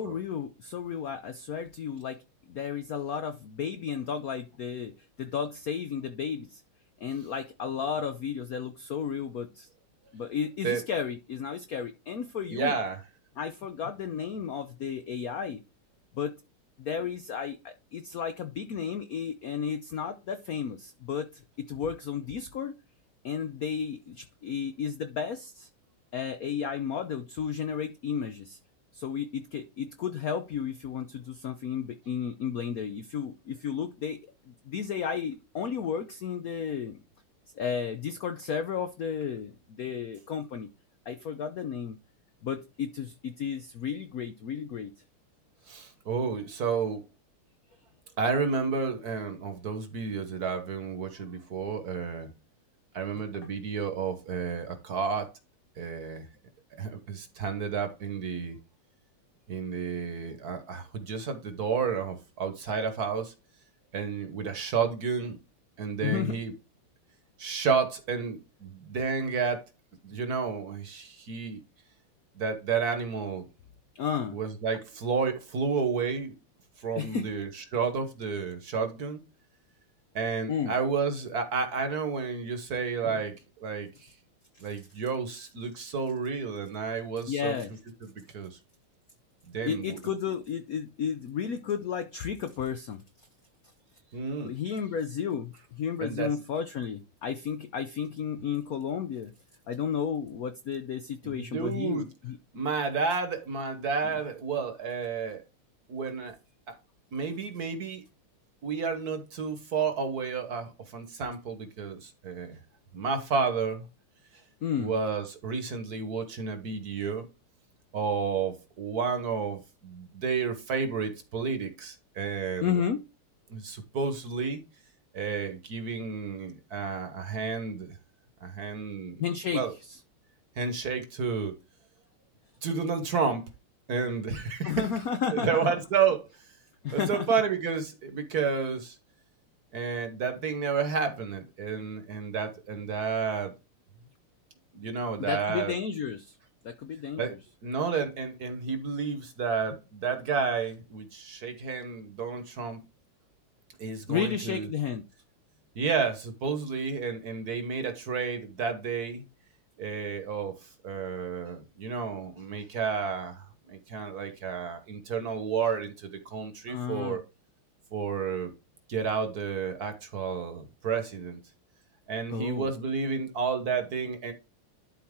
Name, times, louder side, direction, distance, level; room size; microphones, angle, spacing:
voice 1, 0.0-2.2 2.5-4.9 5.2-6.6 7.0-9.7 10.1-12.7 13.4-15.6 16.1-16.3 16.8-22.7 23.2-25.7 26.1-28.6 28.9-34.2 34.4-37.0 37.6-40.7 41.1-42.0 42.4-44.9 53.1-53.2 66.0-66.4 73.9-74.4 77.0-77.3 80.5-80.7 83.0-83.2 84.5-84.7 87.3-87.7 89.6-93.0 94.4-99.3 99.7-102.4 114.6-114.9 122.6-123.0 129.2-130.0 134.6-135.7 136.8-137.3 145.2-146.4 146.6-147.4 154.1-155.0 166.7-167.2 172.3-172.7, left 7 dB, 80° left, 0.8 m, -33 dB
voice 2, 12.5-13.0 45.7-47.0 48.2-52.3 52.9-55.3 55.8-56.2 56.8-58.6 59.5-63.3 63.9-65.4 65.8-66.5 67.4-69.6 70.0-71.6 72.4-73.5 74.3-76.3 76.8-79.2 80.1-83.3 83.6-84.1 84.6-87.5 88.0-88.6 89.5-90.0 94.1-94.5 96.0-96.3 101.2-102.1 102.5-105.4 105.9-106.4 106.7-106.8 107.1-108.0 108.6-112.6 112.9-113.9 114.8-117.3 117.9-122.7 123.5-124.6 125.1-127.9 128.4-129.2 129.5-129.7 130.6-131.5 132.6-133.4 133.9-134.7 135.3-136.2 136.9-139.0 139.7-143.5 144.7-145.7 147.2-147.3 147.6-152.8 153.8-154.7 155.7-159.2 159.8-160.5 160.8-167.2 167.9-168.5 168.9-171.4 172.1-174.3, right 5 dB, 50° right, 1.4 m, -31 dB
11.5 x 4.2 x 3.6 m
omnidirectional pair, 2.4 m